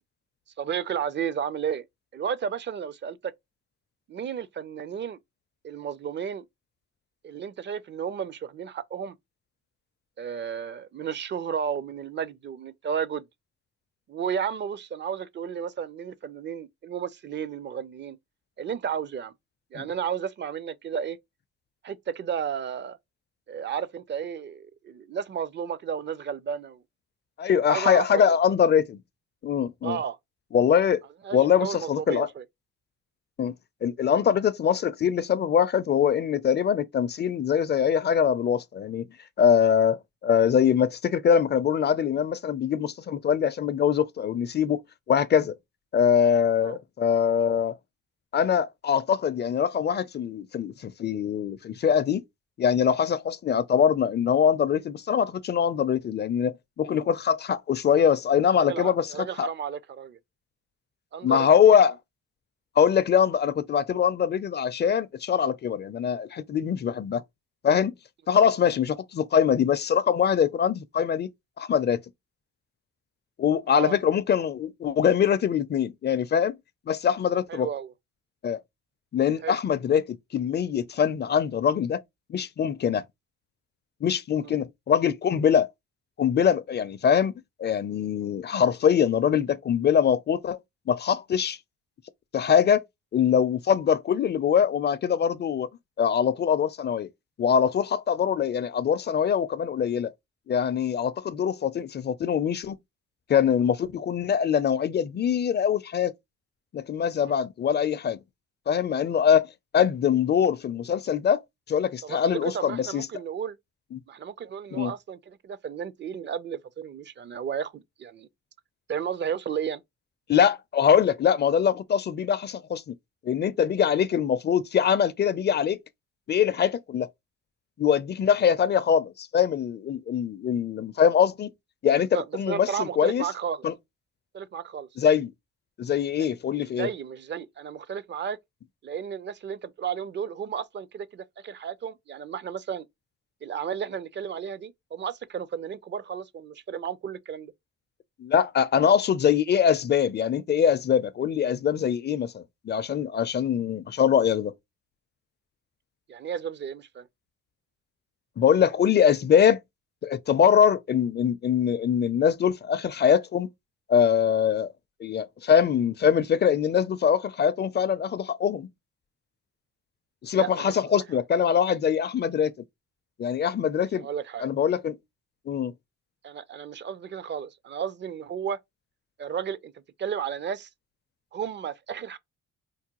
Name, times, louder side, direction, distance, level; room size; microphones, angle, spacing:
voice 1, 0.6-1.9 2.1-3.3 4.1-5.2 5.6-6.4 7.2-9.2 10.2-13.2 14.1-18.2 18.6-19.3 19.7-21.2 21.8-23.0 23.5-26.8 27.6-28.3 29.8-30.2 31.2-32.4 46.6-46.8 58.5-60.2 61.1-61.9 73.7-74.0 77.5-77.9 79.4-79.6 107.2-107.3 112.0-113.6 114.1-118.3 118.9-119.8 132.1-133.6 134.3-134.9 136.2-136.3 136.8-138.4 138.8-142.9 143.4-147.5 156.1-157.1 170.3-170.5 170.9-171.0 174.0-174.5 176.2-178.6 179.2-179.7 180.0-180.7 181.3-182.2, right 8 dB, 40° right, 0.4 m, -33 dB
voice 2, 27.4-29.0 29.4-30.0 30.5-31.0 31.3-32.3 33.4-33.5 33.8-39.0 39.4-44.8 45.1-45.6 45.9-47.7 48.3-52.2 52.6-59.5 61.2-62.0 62.8-67.2 67.6-67.9 68.3-71.3 71.6-72.0 73.4-76.6 76.9-77.7 78.4-78.6 79.1-82.0 82.3-83.0 84.0-85.7 86.2-87.3 87.6-90.6 90.9-91.6 92.3-92.8 93.1-95.7 96.0-97.1 97.4-100.1 100.5-102.8 103.3-106.1 106.7-108.2 108.7-111.4 111.7-113.1 113.9-114.0 114.7-114.9 120.3-122.9 123.2-125.8 126.3-127.1 127.8-131.5 131.8-133.2 133.6-133.7 135.0-135.3 135.8-136.9 148.2-154.5 158.4-159.6 160.0-163.5 163.9-164.7 165.0-168.7 170.2-172.5 173.2-174.1 174.4-175.0 175.5-175.7, left 8 dB, 35° left, 0.4 m, -23 dB
4.6 x 2.2 x 2.9 m
cardioid pair, 90°, 30 cm